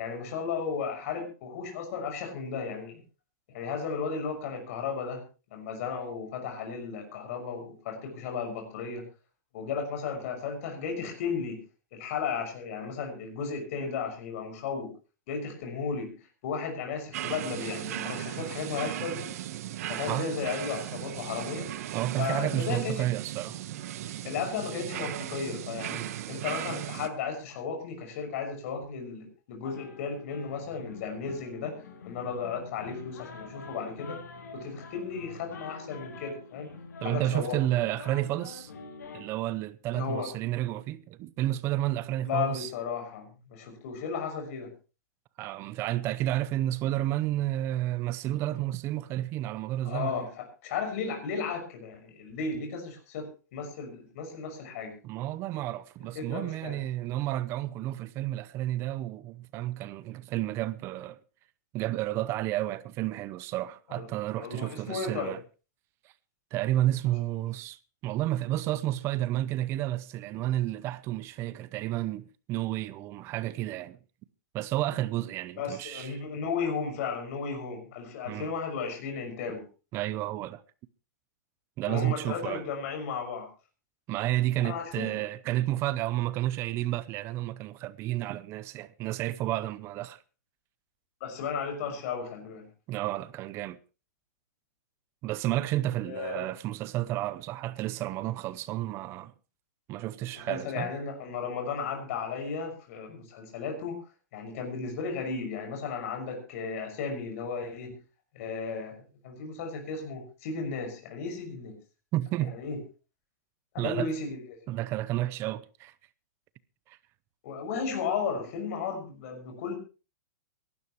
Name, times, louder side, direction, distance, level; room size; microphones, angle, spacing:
voice 1, 0.0-3.0 3.5-5.2 5.5-9.1 9.5-11.6 11.9-14.9 15.3-19.3 19.9-21.7 22.2-23.1 24.2-31.7 32.0-34.2 34.5-36.7 37.0-37.6 39.9-40.3 42.2-44.7 49.8-55.0 55.5-55.6 56.1-56.8 63.9-64.1 64.4-65.4 75.6-79.7 81.9-83.5 84.6-85.2 91.2-92.7 96.0-96.5 100.3-104.0 104.3-108.0 108.3-109.0 109.2-111.8 112.5-112.8 113.7-114.6 117.4-119.8, left 5 dB, 50° left, 6.1 m, -34 dB
sound 1, 17.1-27.1, right 12 dB, 55° right, 1.4 m, -37 dB
voice 2, 21.9-23.6 37.0-38.7 39.1-42.7 45.4-50.2 55.0-61.2 61.7-65.4 66.5-74.0 74.5-76.2 78.3-78.5 79.9-80.6 81.8-82.6 84.1-90.2 92.9-93.8 95.2-99.3 99.9-100.9 112.1-112.6 113.8-114.1 114.7-115.9 116.9-117.0, right 14 dB, 25° right, 0.7 m, -31 dB
sound 2, 29.6-39.2, left 4 dB, 85° left, 4.7 m, -45 dB
23.5 x 12.5 x 3.1 m
hypercardioid pair, 150°, 10 cm